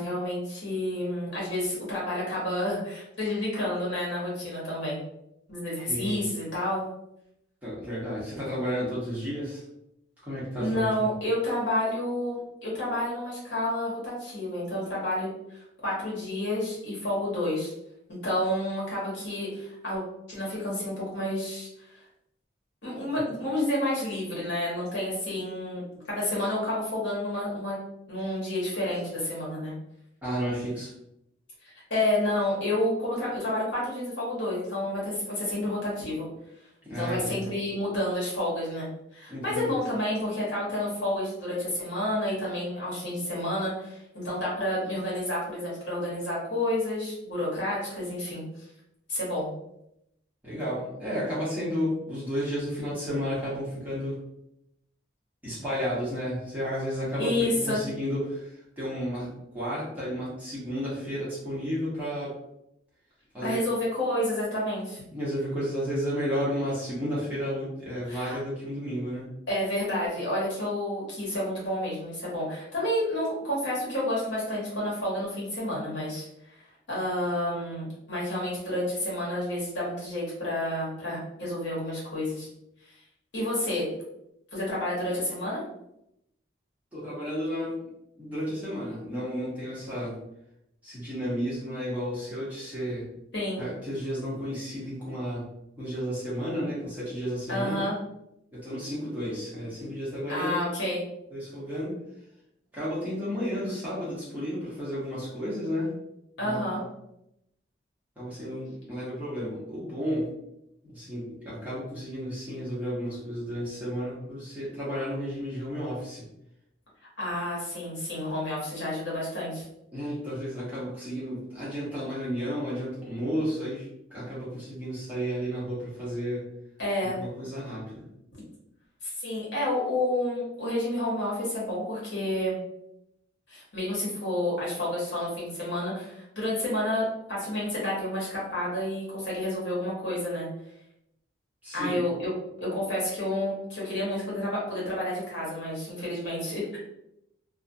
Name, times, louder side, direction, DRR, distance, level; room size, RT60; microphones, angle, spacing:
voice 1, 0.0-5.0 5.5-6.8 10.6-17.7 18.1-20.0 20.3-21.9 22.8-27.8 28.1-29.7 31.9-36.2 36.9-48.4 49.1-49.5 57.2-57.8 63.4-65.0 68.1-68.4 69.5-76.3 76.9-82.5 83.3-83.9 84.5-85.6 93.3-93.6 97.5-97.9 100.3-101.0 106.4-106.8 117.2-119.6 126.8-127.2 129.0-132.6 133.5-140.5 141.7-142.3 142.6-146.8, left 1 dB, 65° left, -6 dB, 1.1 m, -30 dB
voice 2, 5.9-6.2 7.6-9.6 10.2-11.1 30.2-30.9 36.8-37.5 39.3-39.7 50.4-54.2 55.4-62.3 63.3-63.6 65.1-69.3 86.9-87.7 88.2-90.2 90.8-93.1 93.6-97.8 98.5-100.5 101.3-102.0 102.7-105.9 106.4-106.8 108.2-110.3 110.8-116.3 119.9-126.5 127.1-128.1 141.6-142.1, equal, 10° right, -9 dB, 0.8 m, -32 dB
2.3 x 2.1 x 2.5 m, 0.81 s
head